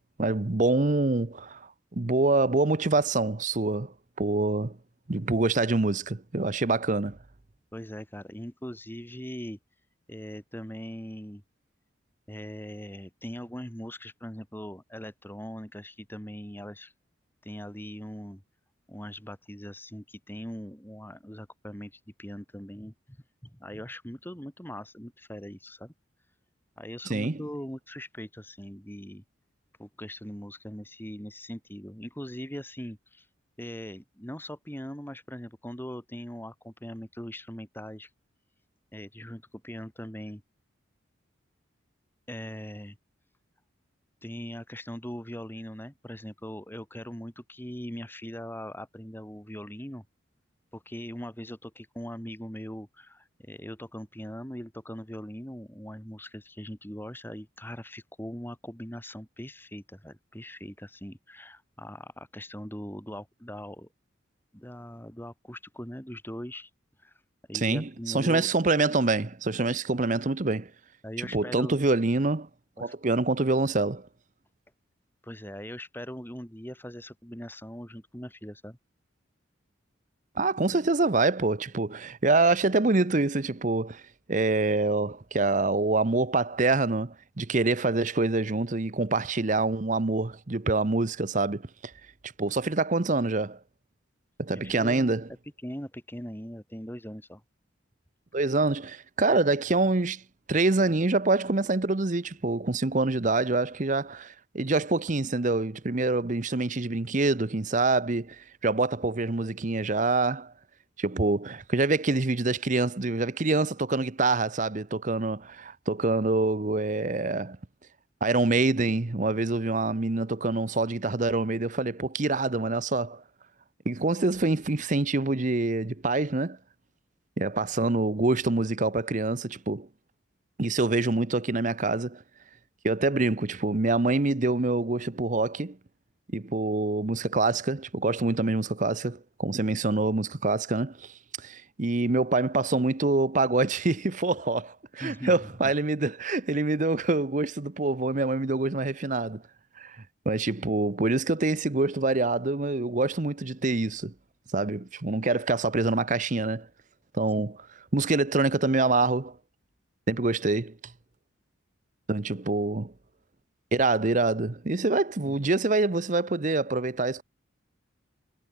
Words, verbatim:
Mas bom, boa, boa motivação sua por, de- por gostar de música. Eu achei bacana. Pois é, cara. Inclusive, é, também é, tem algumas músicas, por exemplo, eletrônicas, que também elas têm ali um, umas batidas assim, que tem um, uma- os acompanhamentos de piano também. Aí eu acho muito, muito massa, muito fera isso, sabe? Aí eu sou Sim. muito, muito suspeito, assim, de, por questão de música nesse, nesse sentido. Inclusive, assim, é, não só piano, mas, por exemplo, quando eu tenho acompanhamento instrumentais, é, junto com o piano também, é, tem a questão do violino, né? Por exemplo, eu, eu quero muito que minha filha ela aprenda o violino, porque uma vez eu toquei com um amigo meu, é, eu tocando piano e ele tocando violino, umas músicas que a gente gosta, e, cara, ficou uma combinação perfeita, velho, perfeita, assim, a, a questão do, do, au- da, da, do acústico, né, dos dois, e Sim. assim, São instrumentos que eu, se complementam bem. São instrumentos que se complementam muito bem. aí eu Tipo, tanto o espero, violino, quanto o piano, quanto o violoncelo. pois é, aí eu espero um dia fazer essa combinação junto com minha filha, sabe? Ah, com certeza vai, pô. Tipo, eu achei até bonito isso, tipo, é, que a- o amor paterno de querer fazer as coisas juntos e compartilhar um amor de, pela música, sabe? Tipo, sua filha tá há quantos anos já? Tá Minha pequena filha é ainda? pequena, pequena ainda, tem dois anos só. Dois anos. Cara, daqui a uns três aninhos já pode começar a introduzir, tipo, com cinco anos de idade, eu acho que já. E de aos pouquinhos, entendeu? De primeiro instrumentinho de brinquedo, quem sabe? Já bota pra ouvir as musiquinhas já. Tipo, porque eu já vi aqueles vídeos das crianças, eu já vi criança tocando guitarra, sabe? Tocando, tocando é, Iron Maiden. Uma vez eu vi uma menina tocando um solo de guitarra do Iron Maiden, eu falei, pô, que irado, mano, olha só. E com certeza foi incentivo de, de pais, né? É, passando o gosto musical pra criança, tipo, isso eu vejo muito aqui na minha casa, que eu até brinco, tipo, minha mãe me deu o meu gosto por rock e por música clássica, tipo, eu gosto muito também de música clássica, como você mencionou, música clássica, né? E meu pai me passou muito pagode e forró. Meu pai, ele me deu, ele me deu o gosto do povão e minha mãe me deu o gosto mais refinado. Mas, tipo, por isso que eu tenho esse gosto variado, mas eu gosto muito de ter isso, sabe? Tipo, eu não quero ficar só preso numa caixinha, né? Então, música eletrônica também eu amarro, sempre gostei. Então, tipo, irado, irado. E você vai, o dia você vai, você vai poder aproveitar isso.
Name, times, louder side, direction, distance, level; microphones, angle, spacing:
voice 1, 0.2-4.8 5.1-7.2 27.1-27.4 67.5-70.7 71.3-72.5 72.8-74.1 80.4-84.0 84.3-91.9 92.4-93.6 94.4-95.3 98.3-100.2 100.5-110.5 111.0-117.6 118.2-123.2 123.8-126.6 127.4-129.9 130.6-132.2 132.8-135.8 136.3-149.4 149.8-154.1 154.5-156.7 157.1-157.5 157.9-159.4 160.1-160.7 162.1-162.9 163.7-167.2, right 3 dB, 40° right, 0.8 m, -26 dB
voice 2, 7.7-9.6 10.1-11.4 12.3-16.9 17.4-18.4 18.9-23.2 23.4-25.9 26.8-29.2 29.8-33.3 33.6-38.1 38.9-40.4 42.3-43.0 44.2-50.0 50.7-63.9 64.5-66.7 67.0-67.2 67.5-68.5 71.0-71.8 72.8-72.9 75.2-78.8 94.5-95.1 95.6-97.4 145.0-145.3 165.2-165.3, equal, 10° left, 5.1 m, -40 dB
head